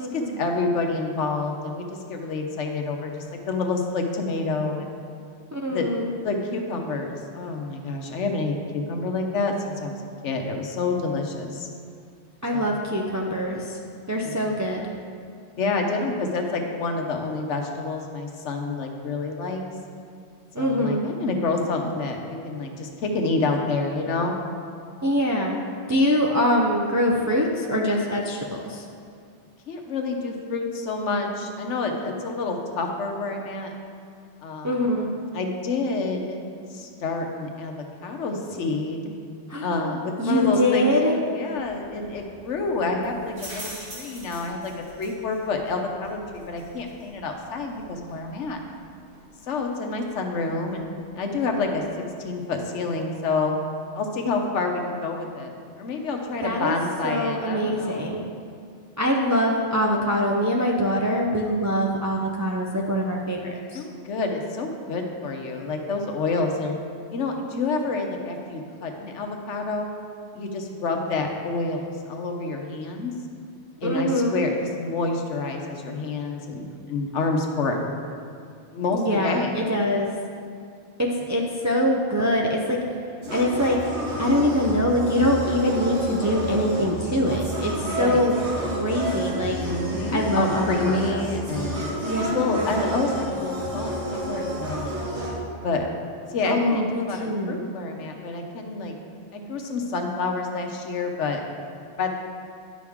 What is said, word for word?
just gets everybody involved, and we just get really excited over just like the little like tomato and the Mm. the cucumbers. Oh my gosh, I haven't eaten a cucumber like that since I was a kid. It was so delicious. I love cucumbers. They're so good. Yeah, I didn't because that's like one of the only vegetables my son like really likes. So I'm like, I'm gonna grow something that we can like just pick and eat out there, you know? Yeah. Do you um grow fruits or just vegetables? Can't really do fruit so much. I know it, it's a little tougher where I'm at. Um, Mm-hmm. I did start an avocado seed um, with one of You those things. did? Yeah, and it grew. I have like a little tree now. I have like a three, four foot avocado tree, but I can't plant it outside because of where I'm at. So it's in my sunroom, and I do have like a sixteen foot ceiling, so I'll see how far we can go with it. Or maybe I'll try to That is so bonsai it. I don't know. amazing. I love avocado. Me and my daughter, we love avocado. It's like one of our favorites. So good. It's so good for you. Like those oils and you know, do you ever like after you cut an avocado, you just rub that oils all over your hands? And I swear Mm-hmm. it just moisturizes your hands and, and arms for most of the Yeah, it day. does. It's it's so good. It's like and it's like I don't even know, like you don't even need to do anything to it. It's Right. so crazy. Like I Mm-hmm. love All creamy avocado. and these little I always like little salts. Those are phenomenal. But see, I Oh, can't do a me lot of fruit too. where I'm at, but I can like I grew some sunflowers last year, but but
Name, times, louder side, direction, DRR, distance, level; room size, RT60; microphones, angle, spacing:
voice 1, 0.0-4.9 5.7-5.9 6.2-9.9 10.2-11.7 12.5-12.7 14.2-14.5 15.6-19.6 20.6-24.4 29.7-33.7 34.4-34.8 35.3-36.4 36.7-37.7 38.0-39.0 39.6-44.7 45.0-48.6 49.4-51.8 52.2-53.5 53.9-58.1 63.7-66.7 67.1-69.9 70.3-73.1 73.8-77.8 78.7-79.5 87.8-88.2 89.6-91.9 92.3-94.9 95.6-95.9 96.3-98.9 99.3-101.4 102.0-102.1, left 3 dB, 85° left, 3 dB, 1.2 m, -28 dB
voice 2, 5.5-6.1 12.4-13.8 14.1-14.9 20.5-21.1 25.0-25.6 25.9-28.8 34.6-35.1 39.5-39.9 40.2-41.2 56.4-56.8 57.0-58.2 59.0-63.8 73.8-74.5 78.9-80.1 81.0-82.8 83.3-83.8 84.2-89.6 90.1-91.2 92.0-92.8 96.4-97.7, equal, 25° right, -2 dB, 0.4 m, -24 dB
sound 1, 41.4-52.0, right 1 dB, 85° right, 2.7 m, -46 dB
sound 2, 83.2-95.4, right 1 dB, 70° right, 2.0 m, -30 dB
10.5 x 6.3 x 3.6 m, 2.3 s
omnidirectional pair, 1.2 m